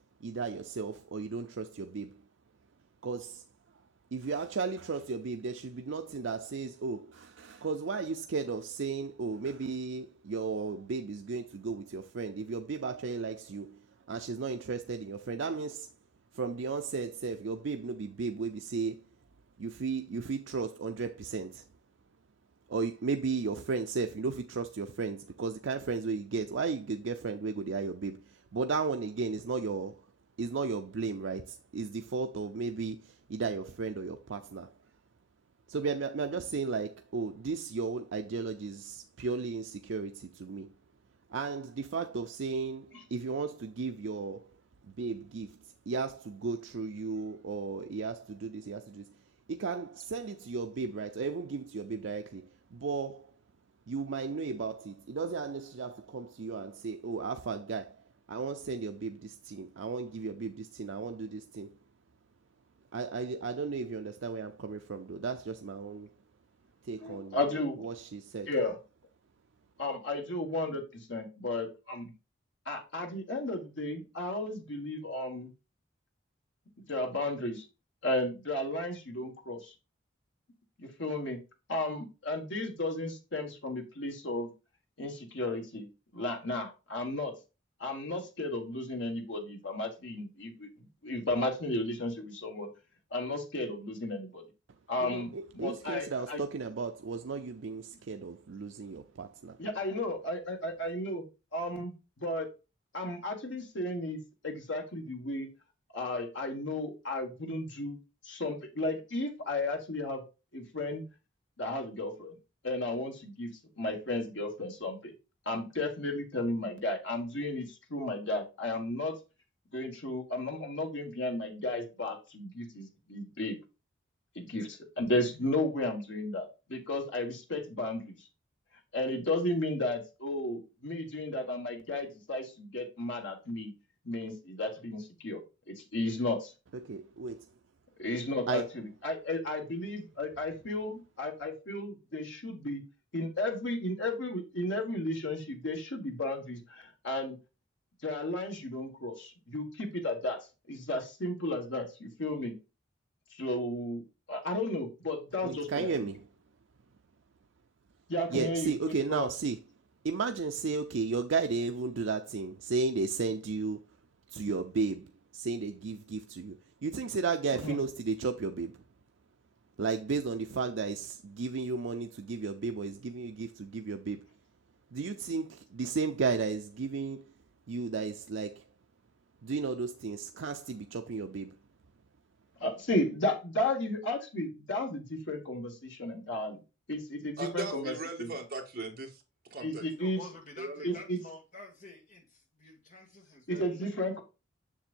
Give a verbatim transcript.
either yourself or you don't trust your babe. Because if you actually trust your babe, there should be nothing that says, oh, because why are you scared of saying, oh, maybe your babe is going to go with your friend? If your babe actually likes you and she's not interested in your friend, that means from the onset itself, your babe no be babe where we say you feel you feel trust one hundred percent. Or maybe your friend self, you don't feel trust your friends, because the kind of friends where you get, why you get friend where go they are your babe? But that one again is not your is not your blame, right? It's the fault of maybe either your friend or your partner. So I'm just saying, like, oh, this your own ideology is purely insecurity to me. And the fact of saying if you want to give your babe gifts, he has to go through you, or he has to do this, he has to do this. He can send it to your babe, right? Or even give it to your babe directly. But you might know about it. It doesn't necessarily have to come to you and say, oh, alpha guy, I want to send your babe this thing. I want to give your babe this thing. I want to do this thing. I, I I don't know if you understand where I'm coming from, though. That's just my own take on I do. what she said. Yeah, um, I do one hundred percent. But um, at, at the end of the day, I always believe um there are boundaries and there are lines you don't cross. You feel me? Um, and this doesn't stem from a place of insecurity. Like, nah, I'm not. I'm not scared of losing anybody if I'm actually in, if if I'm actually in a relationship with someone. I'm not scared of losing anybody. Um, This case that I was I, talking about was not you being scared of losing your partner. Yeah, I know, I, I, I know. Um, but I'm actually saying it exactly the way I I know I wouldn't do something. Like if I actually have a friend that has a girlfriend and I want to give my friend's girlfriend something, I'm definitely telling my guy. I'm doing it through my guy. I am not going through. I'm not. I'm not going behind my guy's back to give his, his babe a gift. And there's no way I'm doing that because I respect boundaries. And it doesn't mean that oh, me doing that and my guy decides to get mad at me means he's actually insecure. It's he's not. Okay, wait. It's not I actually. I I, I believe. I, I feel. I, I feel there should be in every in every in every relationship there should be boundaries, and there are lines you don't cross. You keep it at that. It's as simple as that. You feel me? So I I don't know, but that's wait, just can you my hear me? yeah. I can Yeah, hear see, you. okay, now see. Imagine say, okay, your guy they even do that thing, saying they send you to your babe, saying they give gift to you. You think say that guy if he knows still they chop your babe? Like based on the fact that he's giving you money to give your babe or he's giving you gift to give your babe. Do you think the same guy that is giving you that is like doing all those things can't still be chopping your babe? Uh, see that that if you ask me, that's a different conversation entirely. It's it's a And different that's conversation. irrelevant actually in this It, context. it, No, it's, Mozambique, that's it, that's it's not that's it. It's the chances is it's a very different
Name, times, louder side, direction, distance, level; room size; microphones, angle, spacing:
voice 1, 0.2-2.2 3.0-3.4 4.1-15.9 16.3-19.1 19.6-21.6 22.7-30.1 30.4-34.7 35.7-40.7 41.3-44.5 44.9-49.2 49.5-53.3 53.9-58.0 58.3-61.7 62.9-66.1 66.8-67.4 67.8-68.5 95.0-99.6 136.7-137.5 138.5-138.7 155.4-156.2 158.3-159.6 160.0-163.8 164.3-168.8 169.8-174.3 174.9-177.3 177.7-178.7 179.4-181.6, right 4 dB, 85° right, 0.5 m, -34 dB
voice 2, 67.0-67.9 68.5-68.8 69.8-72.1 72.7-75.5 76.8-77.7 78.0-79.7 80.8-81.4 81.7-84.5 85.0-85.9 86.1-87.3 87.8-90.7 91.0-92.7 93.1-94.4 94.9-96.4 99.6-101.2 101.5-102.5 102.9-105.5 105.9-108.0 108.3-110.2 110.5-111.0 111.6-112.4 112.6-113.5 113.8-115.1 115.5-119.2 119.7-123.6 124.4-128.2 128.9-133.7 134.1-135.4 135.7-136.5 138.0-142.8 143.1-147.4 148.0-150.4 150.7-152.5 153.4-156.1 158.1-159.3 167.6-167.8 182.6-186.6 186.9-188.3 189.6-190.2 190.8-191.2 193.5-194.2, left 1 dB, 80° left, 1.7 m, -34 dB
voice 3, 187.4-189.8 190.6-191.0, right 2 dB, 50° right, 1.9 m, -39 dB
voice 4, 189.9-194.0, left 2 dB, 40° left, 2.2 m, -50 dB
7.3 x 6.7 x 2.6 m
head